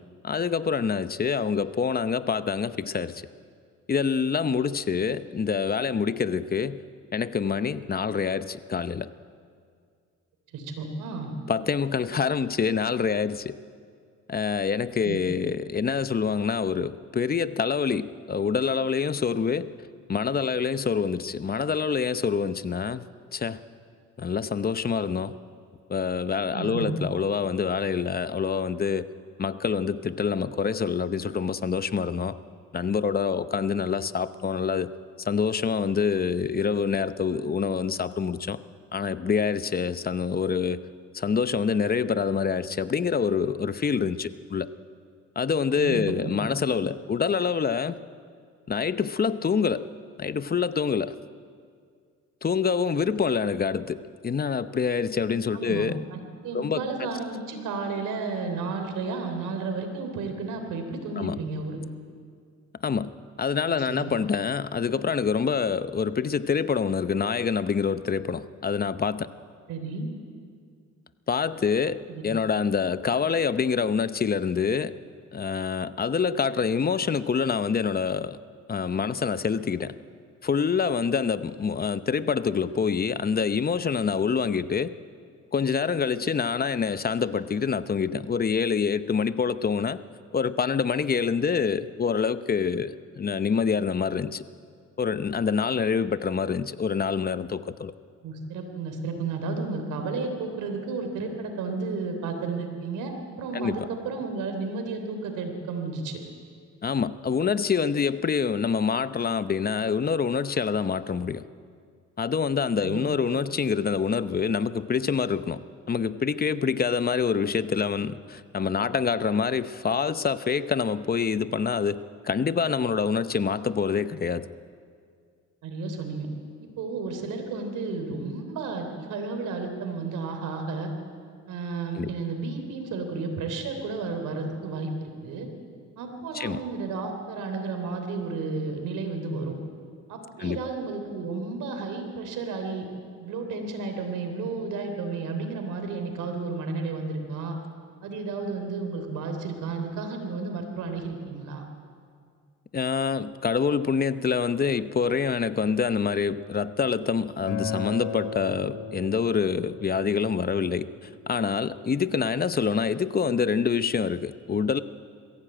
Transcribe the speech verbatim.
அதுக்கப்புறம் என்ன ஆச்சு, அவங்க போனாங்க, பார்த்தாங்க, ஃபிக்ஸ் ஆயிருச்சு. இதெல்லாம் முடிச்சு, இந்த வேலைய முடிக்கிறதுக்கு எனக்கு மணி நாலரை ஆயிருச்சு காலையில. அச்சச்சோ! ஆ. 10:45க்கு ஆரம்பிச்சு நாலரை ஆயிருச்சு. அ எனக்கு என்ன சொல்லுவாங்கன்னா, ஒரு பெரிய தலைவலி. உடல் அளவிலயும் சோர்வு, மனதளவிலயும் சோர்வு வந்துருச்சு. மனதளவில ஏன் சோர்வு வந்துச்சுன்னா, ச்சே! நல்லா சந்தோஷமா இருந்தோம். அ வே அலுவலகத்தில அவ்வளவா வந்து வேலை இல்ல. அவ்வளவா வந்து மக்கள் வந்து திட்டல, நம்ம குறை சொல்லல அப்படின்னு சொல்லிட்டு ரொம்ப சந்தோஷமா இருந்தோம். நண்பரோட உட்காந்து நல்லா சாப்பிட்டோம். நல்லா சந்தோஷமா வந்து இரவு நேரத்த உணவ வந்து சாப்பிட்டு முடிச்சோம். ஆனா இப்படி ஆயிருச்சே, சந் ஒரு சந்தோஷம் வந்து நிறைவு பெறாத மாரி ஆயிருச்சு. அப்படிங்கிற ஒரு ஒரு ஃபீல் இருந்துச்சு உள்ள. அது வந்து கண்டிப்பா, கண்டிப்பா. மனசளவுல. உடல் அளவுல நைட்டு ஃபுல்லா தூங்கல. நைட்டு ஃபுல்லா தூங்கல. தூங்கவும் விருப்பம் இல்ல எனக்கு அடுத்து. என்னடா இப்படி ஆயிருச்சு அப்படின்னு சொல்லிட்டு ஆமா. ரொம்ப பத்தேமுக்காலுக்கு கஷ் ஆரம்பிச்சு காலையில நாலரையா நாலரை வரைக்கும் போயிருக்குன்னா, அப்ப எப்படி ஆமா. தூங்கியிருப்பீங்க ஒரு ஆமா. அதனால நான் என்ன பண்ட்டேன், அதுக்கப்புறம் எனக்கு ரொம்ப ஒரு பிடிச்ச திரைப்படம் ஒண்ணு இருக்கு. நாயகன் அப்படிங்கிற ஒரு திரைப்படம். அத நான் பார்த்தேன். சரி, பார்த்து சரி. என்னோட அந்த கவலை அப்படிங்கிற உணர்ச்சியிலருந்து, அ அதுல காட்டுற எமோஷனுக்குள்ள நான் வந்து என்னோட அ மனச நான் செலுத்திக்கிட்டேன். ஃபுல்லா வந்து அந்த மு அ திரைப்படத்துக்குள்ள போயி, அந்த எமோஷன நான் உள்வாங்கிட்டு, கொஞ்ச நேரம் கழிச்சு நானா என்ன சாந்தப்படுத்திக்கிட்டு நான் தூங்கிட்டேன். ஒரு ஏழு, எட்டு மணி போல தூங்குனேன். ஒரு பன்னிரண்டு மணிக்கு எழுந்து ஓரளவுக்கு ந நிம்மதியா இருந்த மாரி இருந்துச்சு. ஒரு அந்த நாள் நிறைவு பெற்ற மாரி இருந்துச்சு. ஒரு நாலு மணி நேரம் தூக்கத்தோட. ஓ! சிறப்புங்க, சிறப்புங்க. அதாவது உங்க கவலைய போக்குறதுக்கு ஒரு திரைப்படத்த வந்து பார்த்திருந்திருக்கீங்க. அப்புறம் கண்டிப்பா. அதுக்கப்புறம் உங்களால நிம்மதியா தூக்கத்த எடுத்துக்க முடிஞ்சுச்சு. ஆமா. உணர்ச்சி வந்து எப்படி நம்ம மாற்றலாம் அப்டின்னா, இன்னொரு உணர்ச்சியால தான் மாற்ற முடியும். அதுவும் வந்து அந்த கண்டிப்பா. இன்னொரு உணர்ச்சிங்கிறது, அந்த உணர்வு நமக்கு பிடிச்ச மாரி இருக்கணும். நமக்கு பிடிக்கவே பிடிக்காத மாரி ஒரு விஷயத்துல வந் நம்ம நாட்டம் காட்டுற மாரி ஃபால்ஸா, ஃபேக்கா நம்ம போய் இது பண்ணா, அது கண்டிப்பா நம்மளோட உணர்ச்சிய மாத்தப் போறதே கிடையாது. சரியா சொன்னீங்க. இப்போ ஒரு சிலருக்கு வந்து ரொம்ப அதிக அளவுல அழுத்தம் வந்து ஆக ஆக, அ கண்டிப்பா. இந்த பிபின்னு சொல்லக்கூடிய பிரஷர் கூட வர வரதுக்கு வாய்ப்பு இருக்கு. அப்போலாம் நிச்சயமா. வந்து இந்த டாக்டர் அணுகுற மாதிரி ஒரு நிலை வந்து வரும். அப்படி கண்டிப்பா. ஏதாவது உங்களுக்கு ரொம்ப ஹை பிரஷர் ஆகி, இவ்ளோ டென்ஷன் ஆயிட்டோமே, இவ்ளோ இதாயிட்டோமே அப்படிங்கிற மாதிரி என்னைக்காவது ஒரு மனநிலை வந்திருக்கா? அது ஏதாவது வந்து உங்களுக்கு பாதிச்சிருக்கா? அதுக்காக நீங்க வந்து மருத்துவர அணுகியிருக்கீங்களா? ஆ கடவுள் புண்ணியத்துல வந்து இப்போ வரையும் எனக்கு வந்து அந்த மாரி ரத்த அழுத்தம் அந்த சம்மந்தப்பட்ட எந்த ஒரு வியாதிகளும் வரவில்லை. ஆனால் இதுக்கு நான் என்ன சொல்லுவேன்னா, இதுக்கும் வந்து ரெண்டு விஷயம் இருக்கு. உடல்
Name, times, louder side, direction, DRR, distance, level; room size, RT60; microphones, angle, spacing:
voice 1, 0.2-3.2 3.9-6.8 7.1-9.1 11.5-13.6 14.3-19.7 20.1-23.0 23.3-23.6 24.2-25.3 25.9-29.1 29.4-32.4 32.7-34.9 35.2-38.6 38.9-40.9 41.1-44.7 45.4-48.0 48.7-49.9 50.2-51.1 52.4-56.0 56.5-56.8 61.2-61.4 62.8-69.3 71.3-74.9 75.3-78.4 78.7-79.9 80.4-84.9 85.5-90.0 90.3-94.4 95.0-97.9 103.5-103.9 106.8-111.4 112.2-115.6 115.9-124.5 131.9-132.1 136.3-136.6 140.4-140.6 152.7-164.8, left 6 dB, 30° left, 13 dB, 0.8 m, -26 dB
voice 2, 10.5-11.3 15.0-15.2 26.5-27.0 45.8-46.4 55.5-61.8 63.8-64.1 69.7-70.1 72.1-72.2 98.2-106.2 112.8-113.0 125.6-126.3 126.8-130.9 131.5-135.5 136.0-139.5 140.1-142.9 143.2-147.6 148.0-151.7, right 4 dB, 85° right, 5 dB, 3.4 m, -32 dB
Acoustic guitar, 157.5-162.7, left 6 dB, 85° left, 2.8 m, -37 dB
21.5 x 15.0 x 9.0 m, 2.1 s
cardioid pair, 90°, 30 cm